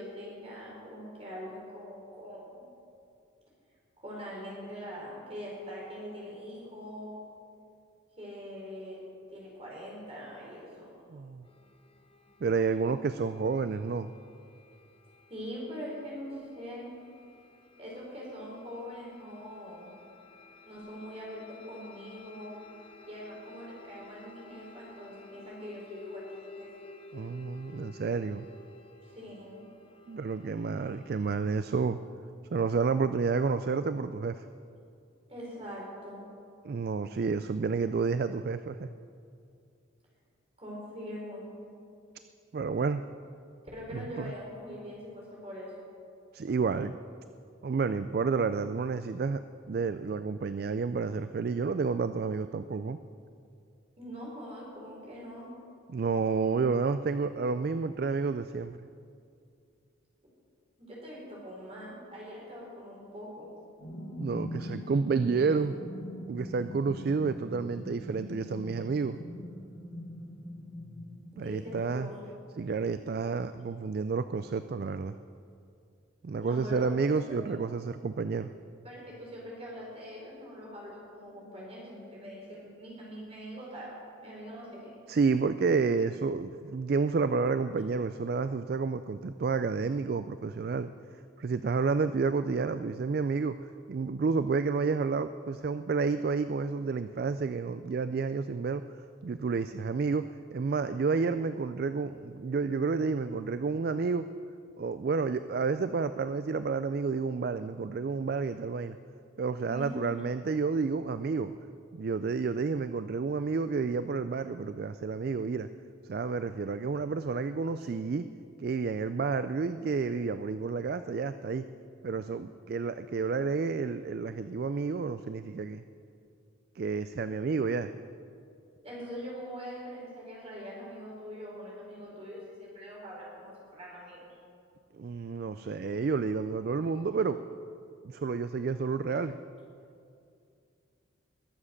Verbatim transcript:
tenga como que hable con, con, con alguien de la, que ya está, que tiene hijos, que tiene cuarenta y eso. Pero hay algunos que son jóvenes, ¿no? Sí, pero es que no sé, esos que son jóvenes no, no son muy abiertos conmigo, y además como les cae mal mi jefa, entonces piensan que yo soy igual que ellos. Mm, ¿en serio? Sí. Pero qué mal, qué mal eso. O sea, no se dan la oportunidad de conocerte por tu jefe. Exacto. No, sí, eso viene que tú dejes a tu jefe. ¿Eh? Confirmo. Pero bueno. Creo que no nos importa. Llevaríamos muy bien si fuese por eso. Sí, igual. Hombre, no importa, la verdad, tú no necesitas de la compañía de alguien para ser feliz. Yo no tengo tantos amigos tampoco. No, jodas, ¿cómo que no? No, yo no tengo a los mismos tres amigos de siempre. Yo te he visto con más. Ayer estabas con un poco. No, que sean compañeros o que sean conocidos es totalmente diferente que sean mis amigos. Ahí está, sí, claro, ahí está confundiendo los conceptos, la verdad. Una cosa no, es ser amigos y otra cosa es ser compañeros. Pero es que tú siempre que hablas de ellos no los hablas como compañeros, sino que me dices, mi, mi, mi amigo tal, mi amigo no sé qué. Sí, porque eso, ¿quién usa la palabra compañero? Eso nada más se usa como en contextos académicos o profesionales. Pero si estás hablando de tu vida cotidiana, tú dices mi amigo. Incluso puede que no hayas hablado, pues sea un peladito ahí con esos de la infancia que no llevas diez años sin verlo. Y tú le dices amigo. Es más, yo ayer me encontré con, yo, yo creo que te dije, me encontré con un amigo. O, bueno, yo, a veces para, para no decir la palabra amigo digo un vale, me encontré con un vale y tal vaina. Pero o sea, naturalmente yo digo amigo. Yo te, yo te dije, me encontré con un amigo que vivía por el barrio, pero que va a ser amigo, mira. O sea, me refiero a que es una persona que conocí, que vivía en el barrio y que vivía por ahí por la casa, ya está ahí. Pero eso, que, la, que yo le agregue el, el adjetivo amigo no significa que, que sea mi amigo, ya. Entonces yo como voy a diferenciar que en realidad es amigo tuyo o no es amigo tuyo si siempre los hablas como si fueran amigos. No sé, yo le digo amigo a todo el mundo, pero solo yo sé que eso es lo real.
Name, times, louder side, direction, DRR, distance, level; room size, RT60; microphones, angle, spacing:
voice 1, 0.0-2.6 4.0-7.2 8.2-9.0 9.3-10.9 15.3-16.9 17.8-19.9 20.6-22.5 23.0-26.7 29.0-29.6 35.3-36.2 40.6-41.5 43.7-45.7 54.0-55.5 60.8-63.5 71.3-72.2 76.4-77.1 78.8-83.9 84.2-84.9 109.6-110.1 128.8-134.2, equal, 30° right, -4 dB, 4.6 m, -43 dB
voice 2, 11.1-11.5 12.4-14.1 27.1-28.5 30.1-32.0 32.5-34.4 36.6-38.9 42.5-43.0 43.9-44.3 46.3-47.0 47.6-49.4 49.7-53.0 55.9-58.9 64.2-65.7 66.3-69.2 71.4-72.1 72.6-75.2 76.2-78.5 85.1-90.9 91.4-104.3 104.8-109.0 109.4-111.5 111.9-115.7 116.1-118.2 118.6-121.6 122.0-125.8 126.8-127.9 134.9-137.4 138.0-139.4, right 4 dB, 50° right, 11 dB, 0.3 m, -30 dB
sound 1, 11.4-31.4, left 2 dB, 25° left, 0.7 m, -54 dB
sound 2, 63.8-71.8, left 1 dB, 70° left, 4.5 m, -42 dB
21.5 x 7.4 x 6.5 m, 2.4 s
head